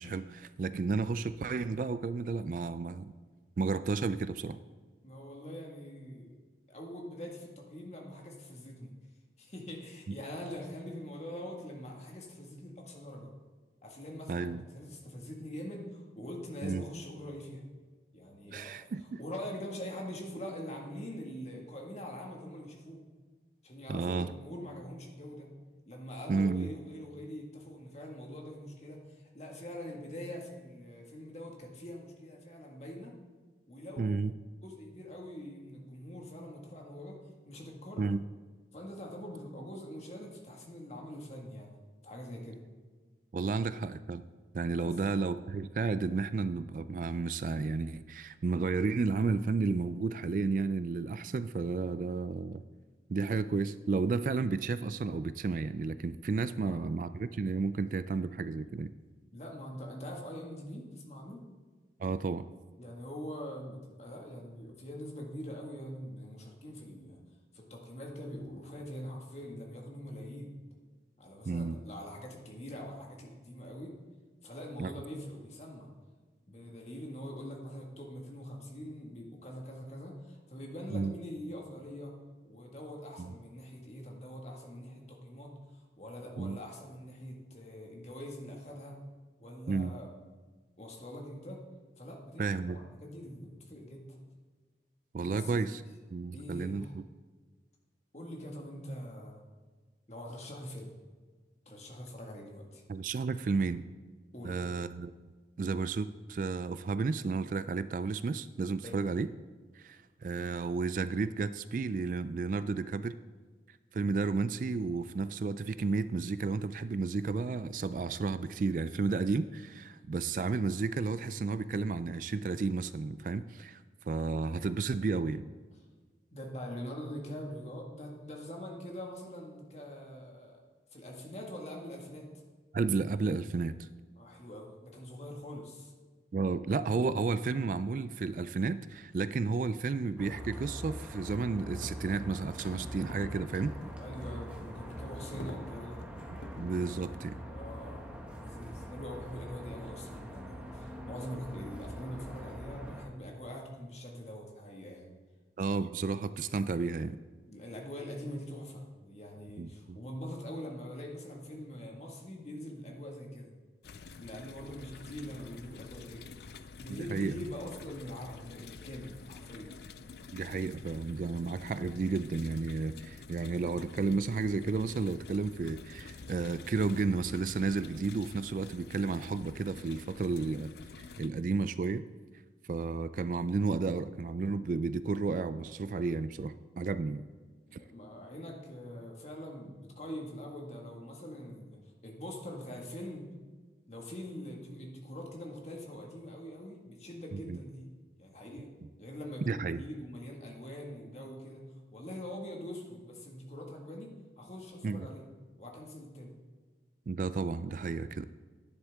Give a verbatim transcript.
حلو. لكن ان انا اخش اقيم بقى والكلام من ده لا، ما ما ما جربتهاش قبل كده بصراحه. ما هو والله يعني اول بدايتي في التقييم لما حاجه استفزتني. يعني انا اللي دخلني في الموضوع دوت لما حاجه استفزتني لاقصى درجه. افلام مثلا ايوه. استفزتني جامد وقلت انا لازم مم. اخش اقول رايي فيها. يعني ورايك ده مش اي حد يشوفه، لا اللي عاملين القائمين على العمل هم اللي بيشوفوه عشان يعرفوا ان اه. الجمهور ما عجبهمش الجو ده. لما انا مم. وغيري وغيري وغيري اتفقوا ان فعلا الموضوع ده فيه مشكله، لا فعلا البدايه في الفيلم دوت كان فيها مشكله فعلا باينه، ويلاقوا مم. جزء كبير قوي من الجمهور فعلا متفق على الموضوع ده مش هتتكرر. مم. فانت تعتبر بتبقى جزء مشارك في تحسين العمل الفني يعني في حاجه زي كده. والله عندك حق فعلا. يعني لو بس ده لو ده هيساعد ان احنا نبقى مع- مش يعني مغيرين العمل الفني اللي موجود حاليا يعني للاحسن، فده ده دي حاجه كويسه لو ده فعلا بيتشاف اصلا او بيتسمع يعني. لكن في ناس ما ما اعتقدش ان هي ممكن تهتم بحاجه زي كده يعني. لا ما انت انت عارف اي ام دي بي تسمع عنه؟ اه طبعا. يعني هو بتبقى لا يعني بيبقى فيها نسبة كبيرة قوي يعني من المشاركين في ال- في التقييمات كده بيبقوا ألوفات يعني حرفيا لم يكونوا ملايين على مثلا لا امم. على الحاجات الكبيرة أو على الحاجات القديمة قوي. فلا الموضوع ده بيفرق وبيسمع، بدليل إن هو يقول لك مثلا التوب مئتين وخمسين بيبقوا كذا كذا كذا، فبيبان لك مين اللي ليه أفضلية ودوت أحسن من ناحية إيه. طب دوت أحسن من ناحية تقييمات ولا ده ولا أحسن من ناحية آه، الجوائز اللي أخدها ولا امم. واصله لك انت. فلا بتفرق طبعا فاهم. الحاجات دي بتفرق جدا. والله بس كويس. مم. خلينا ايه نشوف. قول لي كده، طب انت لو هترشح لي فيلم ترشح لي اتفرج عليه دلوقتي هرشح لك فيلمين. قول كده. ذا بيرسوت اوف هابينس اللي انا قلت لك عليه بتاع ويل سميث، لازم تتفرج حلو. عليه. وذا جريت جاتسبي ليوناردو دي كابري. الفيلم ده رومانسي وفي نفس الوقت فيه كمية مزيكا، لو انت بتحب المزيكا بقى سبق عصرها بكتير يعني. الفيلم ده قديم بس عامل مزيكا اللي هو تحس ان هو بيتكلم عن عشرين تلاتين مثلا، فاهم؟ فهتتبسط بيه قوي يعني. ده بتاع ليوناردو دي كابريو ده ده في زمن كده مثلا ك في الالفينات ولا قبل الالفينات؟ قبل قبل الألفينات. اه حلو قوي، ده كان صغير خالص. آه، لا هو هو الفيلم معمول في الألفينات، لكن هو الفيلم بيحكي قصة في زمن الستينات مثلا ألف وتسعمية وستين حاجة كده، فاهم؟ ايوه ايوه كان كان بيركبوا حصينه والجو ده. بالظبط يعني. اه لذيذ، حلو قوي، بحب الاجواء دي قوي اصلا يعني. معظم الافلام اللي بتفرج عليها بحب اجواءها تكون بالشكل دوت الحقيقه يعني. اه بصراحة بتستمتع بيها يعني. الاجواء القديمه دي تحفه يعني. وبنبسط قوي لما بلاقي مثلا فيلم مصري بينزل بالاجواء زي كده، لان برضه مش كتير لما بينزلوا بالاجواء زي كده. دي دي دي حقيقة. بقى افضل من العمل بالكامل حرفيا. دي حقيقة فعلا، ده معاك حق في دي جدا يعني. يعني لو هنتكلم مثلا حاجة زي كده، مثلا لو اتكلم في آه، كيرة والجن مثلا لسه نازل جديد، وفي نفس الوقت بيتكلم عن حقبة كده في الفترة ال- القديمة شوية. فكانوا عاملينه أداء، كانوا عاملينه ب- بديكور رائع ومصروف عليه يعني، بصراحة عجبني. ما عينك آه، فعلا بتقيم في الاول. ده لو مثلا ال- البوستر بتاع الفيلم لو في ال- الديكورات كده مختلفه وقديمه قوي قوي بتشدك جدا ليه يعني الحقيقه. غير لما دي يكون حقيقة. جديد ومليان الوان وجو كده، والله لو ابيض واسود بس الديكورات عجباني هخش اتفرج مم. عليه وهكنسل التاني. ده طبعا ده حقيقة كده.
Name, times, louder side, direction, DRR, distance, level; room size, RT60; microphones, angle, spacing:
voice 1, 0.0-3.1 3.6-4.6 14.3-14.6 16.6-16.8 18.5-19.2 23.9-24.3 26.3-26.7 34.0-34.3 38.0-38.2 43.3-44.2 44.5-52.6 53.1-58.9 62.0-62.4 71.4-71.8 74.8-74.9 80.9-81.1 83.2-83.3 86.4-86.6 89.7-89.9 92.4-92.8 95.1-95.8 96.1-97.0 102.9-103.8 104.4-105.1 105.6-109.3 109.8-113.1 113.9-125.5 132.7-133.9 136.3-143.7 146.6-147.4 155.6-157.2 159.6-160.0 166.9-167.4 170.3-180.7 181.0-182.0 182.7-187.2 197.3-197.6 199.5-199.8 204.8-205.1 207.1-208.2, right 4 dB, 45° right, 13 dB, 0.3 m, -32 dB
voice 2, 5.0-6.4 6.7-8.9 9.4-13.3 13.8-17.6 18.1-18.7 19.2-23.0 23.6-25.5 25.9-33.1 33.7-34.2 34.6-37.2 37.5-38.1 38.7-41.8 42.0-42.6 43.3-43.5 44.7-44.9 56.5-56.8 59.3-61.4 62.8-67.2 67.5-70.6 71.2-73.9 74.4-75.9 76.5-82.1 82.4-89.0 89.4-90.1 90.8-91.6 92.0-94.1 95.2-95.5 96.3-96.9 98.1-99.4 100.1-100.9 101.7-102.8 104.3-104.7 108.8-109.0 126.3-130.6 130.9-132.3 134.2-135.9 144.0-146.0 147.5-155.1 157.5-163.5 164.2-169.8 187.7-193.3 193.9-197.8 198.2-198.7 199.0-201.6 201.9-205.2 205.6-206.3, equal, 40° left, 0 dB, 1.7 m, -44 dB
sound 1, 138.0-138.1 138.8-146.8, left 1 dB, 85° left, 0.9 m, -50 dB
sound 2, 140.2-153.1, equal, 5° right, 1.1 m, -44 dB
sound 3, 163.8-181.3, left 4 dB, 65° left, 0.4 m, -49 dB
11.0 x 9.9 x 3.5 m, 1.4 s
head